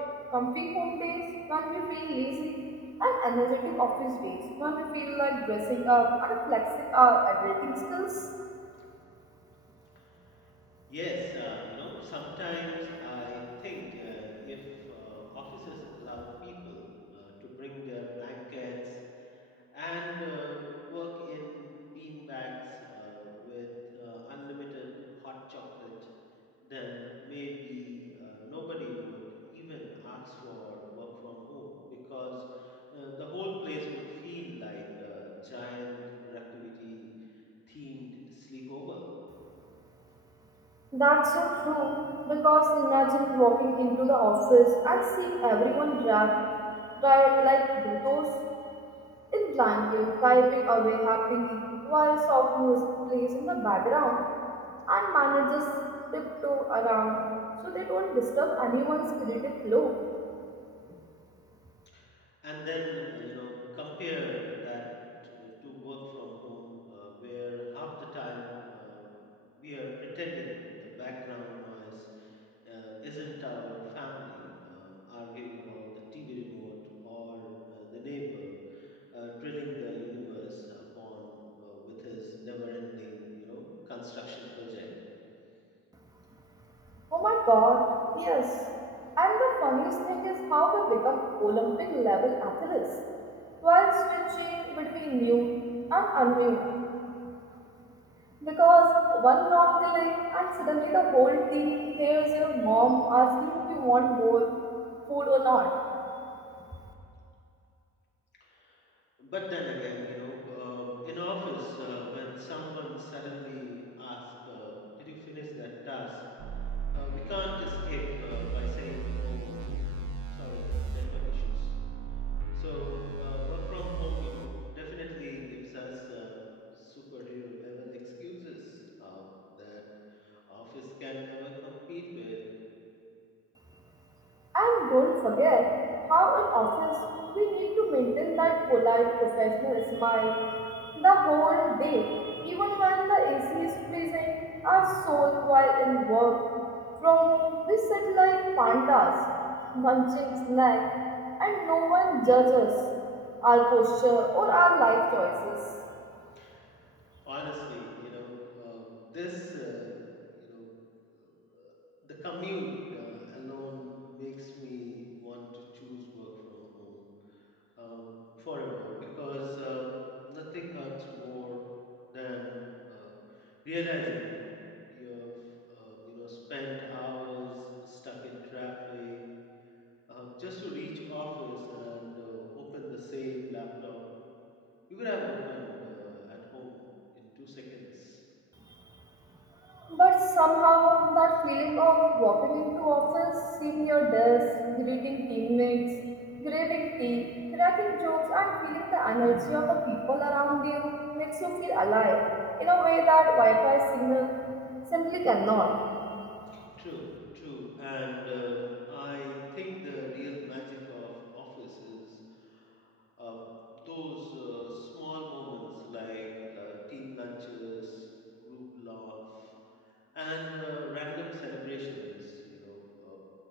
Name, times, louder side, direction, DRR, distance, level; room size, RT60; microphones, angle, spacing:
voice 1, 0.3-2.6 3.0-8.1 40.9-46.4 46.9-48.3 49.3-54.2 54.9-55.7 56.1-57.3 57.6-60.0 87.1-87.9 88.1-88.5 89.2-92.9 93.6-95.5 95.9-96.6 98.4-104.5 105.1-105.8 134.5-135.8 136.1-144.4 144.6-146.4 147.0-149.2 149.7-150.9 151.4-152.7 153.4-155.6 189.8-195.8 196.4-202.2 202.6-204.3 204.9-205.8, right 2 dB, 10° right, 2 dB, 1.2 m, -25 dB
voice 2, 10.9-19.4 19.7-23.7 23.9-24.9 25.1-25.9 26.6-29.2 29.5-37.1 37.7-39.0 61.9-64.8 65.2-69.1 69.6-76.7 77.0-84.9 108.4-108.9 109.2-116.2 116.5-119.6 120.3-121.7 122.5-126.4 126.7-129.3 129.6-129.8 130.1-132.4 156.4-156.7 157.3-159.9 160.3-160.7 161.0-161.7 162.0-167.0 167.8-169.9 170.3-171.6 172.1-174.4 174.9-179.2 180.1-184.0 184.9-188.2 206.5-207.0 207.3-212.8 213.2-213.4 213.8-218.1 218.4-219.5 220.1-223.2, left 1 dB, 35° left, -4 dB, 2.6 m, -41 dB
sound 1, 116.4-124.5, right 4 dB, 70° right, 0.8 m, -34 dB
10.5 x 4.8 x 7.8 m, 2.7 s
cardioid pair, 90°, 30 cm